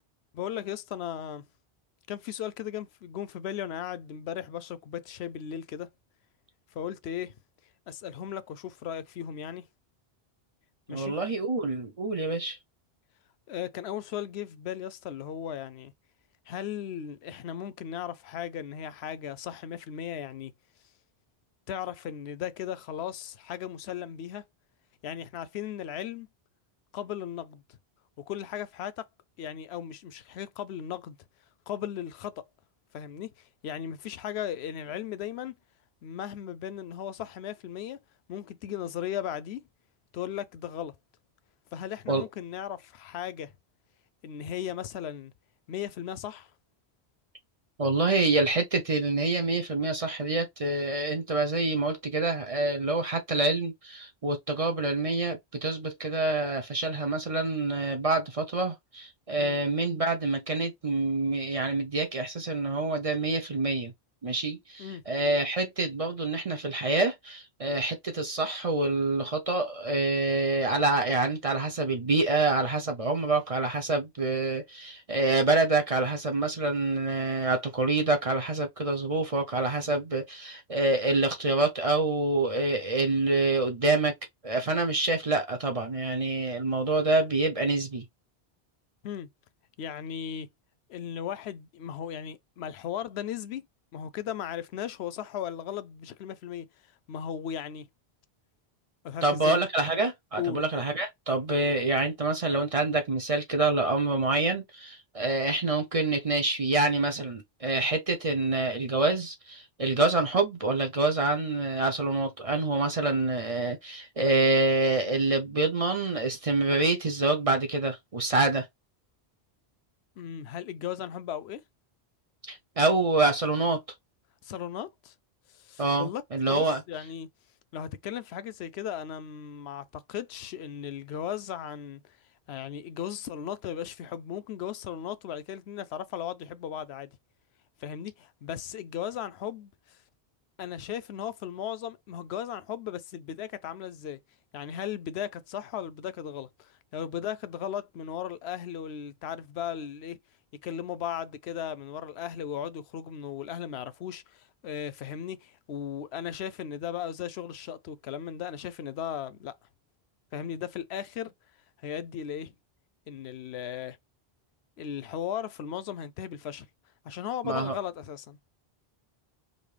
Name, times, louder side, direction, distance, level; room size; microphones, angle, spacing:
voice 1, 0.3-1.4 2.1-5.9 6.7-7.3 7.9-9.7 10.9-11.2 13.5-15.9 16.5-20.5 21.7-24.4 25.0-26.3 26.9-27.6 28.2-29.1 29.4-31.2 31.7-32.5 32.9-35.6 36.0-38.0 38.3-39.6 40.1-40.9 41.7-43.5 44.2-45.3 45.7-46.5 59.4-59.6 64.8-65.0 89.0-89.3 89.8-90.5 90.9-93.7 93.9-96.7 97.1-97.9 99.0-99.6 100.4-100.6 120.2-121.6 124.4-125.1 125.5-126.2 126.5-127.3 127.7-132.0 132.5-137.1 137.8-140.0 140.6-144.2 144.5-150.2 150.6-159.5 160.3-161.3 161.8-162.5 163.1-164.0 164.8-166.7 167.0-168.4, left 9 dB, 80° left, 0.8 m, -36 dB
voice 2, 10.9-12.6 42.1-42.2 47.8-63.9 64.2-84.1 84.4-88.0 99.2-118.7 122.5-123.8 125.8-126.8 167.4-167.7, right 2 dB, 35° right, 0.8 m, -27 dB
5.3 x 2.6 x 3.3 m
omnidirectional pair, 1.1 m